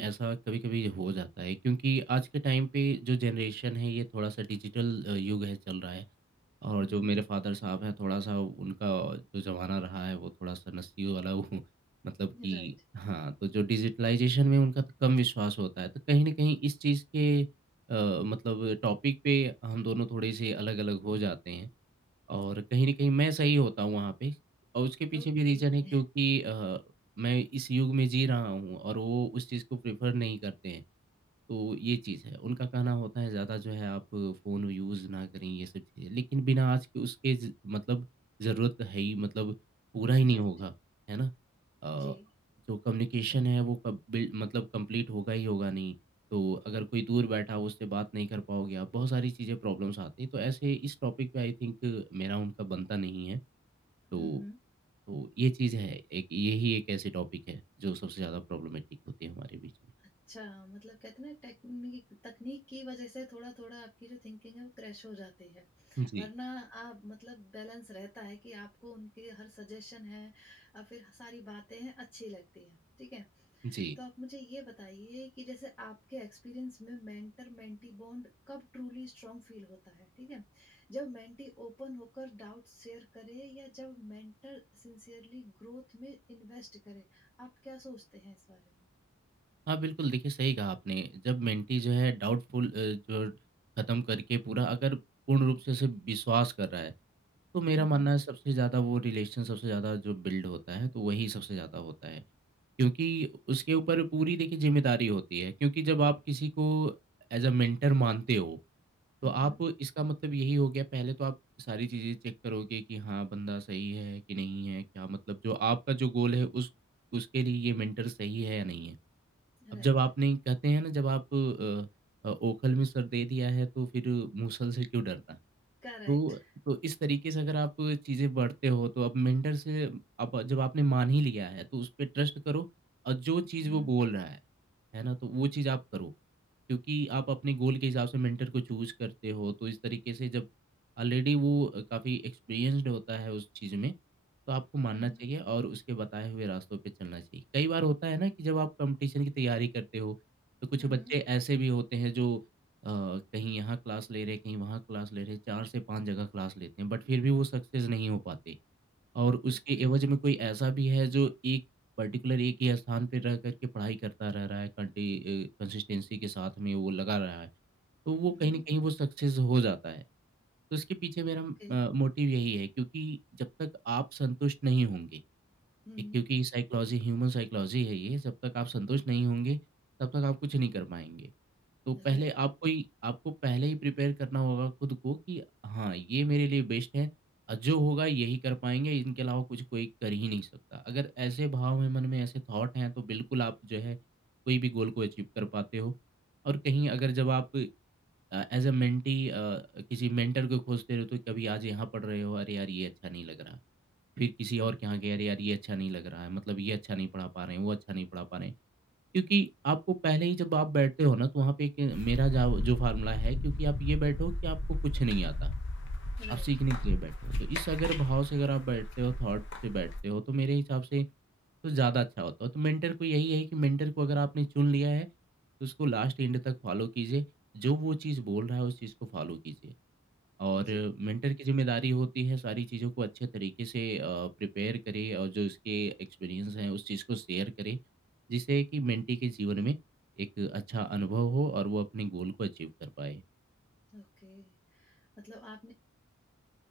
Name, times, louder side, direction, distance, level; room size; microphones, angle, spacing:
voice 1, 0.0-6.0 6.6-11.6 12.0-17.5 17.9-21.7 22.3-24.3 24.7-26.8 27.2-30.8 31.5-35.7 36.0-38.1 38.4-39.5 39.9-40.7 41.1-41.3 41.8-42.2 42.7-45.9 46.3-53.4 54.1-54.4 55.1-58.8 59.2-59.7 66.0-66.3 73.6-74.0 89.7-93.3 93.8-95.0 95.3-96.9 97.5-102.2 102.8-107.0 107.3-108.6 109.2-111.4 111.7-116.7 117.1-118.9 119.7-121.9 122.2-125.4 126.1-126.4 126.7-132.7 133.0-134.4 134.9-136.1 136.7-140.5 141.0-143.9 144.5-150.2 150.7-152.4 152.8-158.6 159.1-161.6 162.0-167.5 168.1-170.0 170.7-175.2 176.1-179.6 180.0-181.3 181.9-187.1 187.5-194.0 194.5-195.9 196.4-197.7 198.3-203.6 204.2-208.5 209.1-215.5 216.3-221.1 221.6-225.1 225.6-227.2 227.5-229.7 230.4-235.9 236.2-237.8 238.3-239.8 240.2-243.2, right 4 dB, 45° right, 0.3 m, -31 dB
voice 2, 6.7-7.1 12.3-12.7 25.1-26.0 40.2-40.5 41.9-42.3 54.1-54.6 60.3-88.9 97.7-98.1 109.2-109.6 119.6-119.9 125.8-126.5 133.6-134.0 144.9-145.3 150.8-151.1 159.4-159.9 168.2-168.6 171.6-171.8 175.9-176.2 182.0-182.3 204.6-205.0 216.1-216.5 230.5-230.9 243.9-245.7, left 1 dB, 10° left, 0.6 m, -47 dB
sound 1, 211.9-220.0, left 1 dB, 60° left, 0.5 m, -34 dB
3.5 x 2.4 x 2.5 m
head